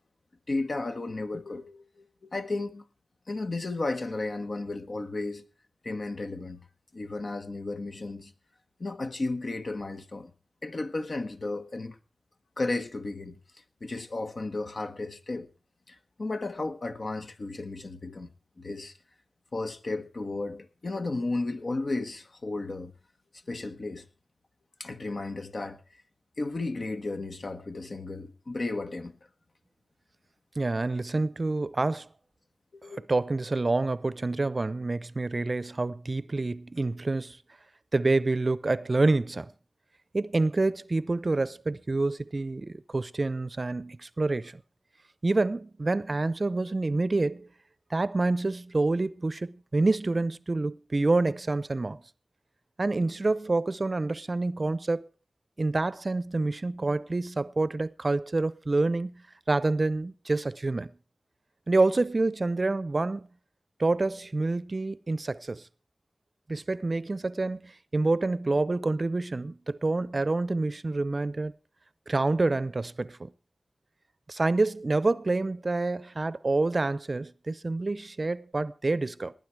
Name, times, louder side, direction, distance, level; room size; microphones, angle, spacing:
voice 1, 0.5-2.8 3.3-5.4 5.8-6.6 6.9-8.3 8.8-10.3 10.6-12.0 12.6-13.4 13.8-15.5 15.9-18.3 18.6-18.9 19.5-22.9 23.5-24.0 24.8-25.8 26.4-29.1 32.7-33.0, left 2 dB, 60° left, 1.3 m, -34 dB
voice 2, 30.6-32.1 33.0-37.4 37.9-39.5 40.1-44.6 45.2-47.5 47.9-52.0 52.8-55.1 55.6-59.1 59.5-60.9 61.7-63.3 63.8-65.6 66.5-71.5 72.1-73.3 74.3-79.3, right 2 dB, 45° right, 0.6 m, -27 dB
18.5 x 9.5 x 4.7 m
cardioid pair, 55°, 0 cm